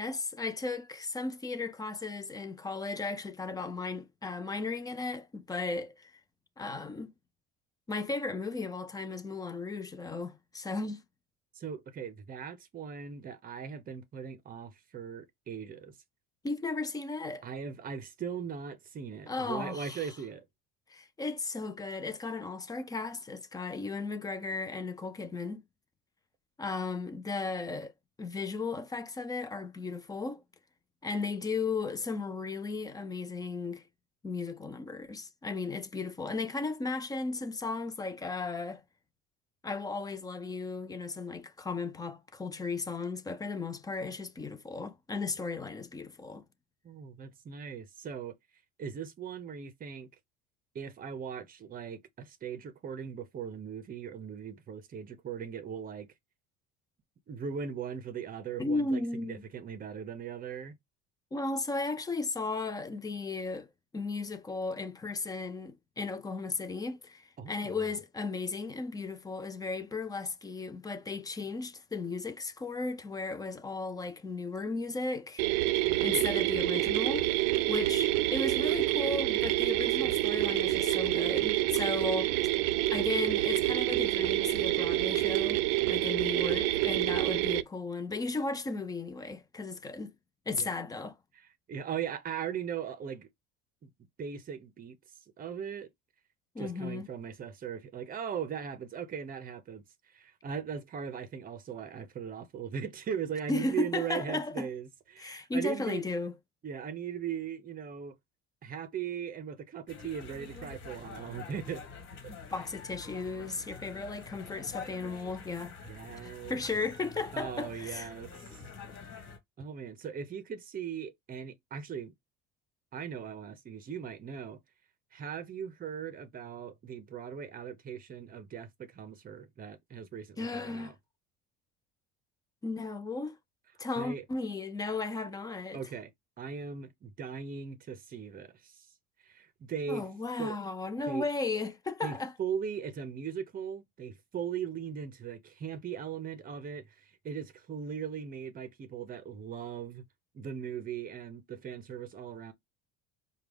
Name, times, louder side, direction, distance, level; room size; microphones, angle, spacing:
voice 1, 0.0-6.1 6.6-7.1 7.9-11.0 16.4-17.4 19.3-20.1 20.9-25.6 26.6-27.9 28.2-30.4 31.0-33.8 34.2-38.8 39.6-46.4 58.6-59.4 61.3-63.7 63.9-75.4 76.0-77.3 77.7-82.3 82.9-85.6 85.9-90.1 90.5-91.2 96.5-97.1 103.5-104.7 105.2-106.3 112.5-115.7 116.2-118.1 130.4-130.9 132.6-133.4 133.8-135.8 139.9-142.3, left 3 dB, 15° left, 0.5 m, -35 dB
voice 2, 11.5-15.9 17.4-20.4 46.8-48.3 48.8-50.1 50.7-56.1 57.3-59.0 59.3-60.7 67.4-67.9 76.0-76.3 90.5-90.7 91.7-93.3 93.8-93.9 94.2-95.0 95.4-95.9 96.6-99.8 100.1-106.1 106.6-108.2 108.6-111.8 112.2-112.3 115.9-116.6 117.3-118.6 119.2-119.3 119.6-122.1 122.9-124.6 125.1-130.9 134.0-134.2 135.7-136.1 136.4-138.9 139.2-140.1 140.4-140.6 141.1-141.3 142.0-150.0 150.3-152.5, right 7 dB, 30° right, 0.7 m, -39 dB
sound 1, 75.4-87.6, right 17 dB, 80° right, 0.5 m, -28 dB
sound 2, 109.9-119.4, left 5 dB, 40° left, 1.8 m, -47 dB
4.8 x 2.3 x 3.4 m
cardioid pair, 150°, 30 cm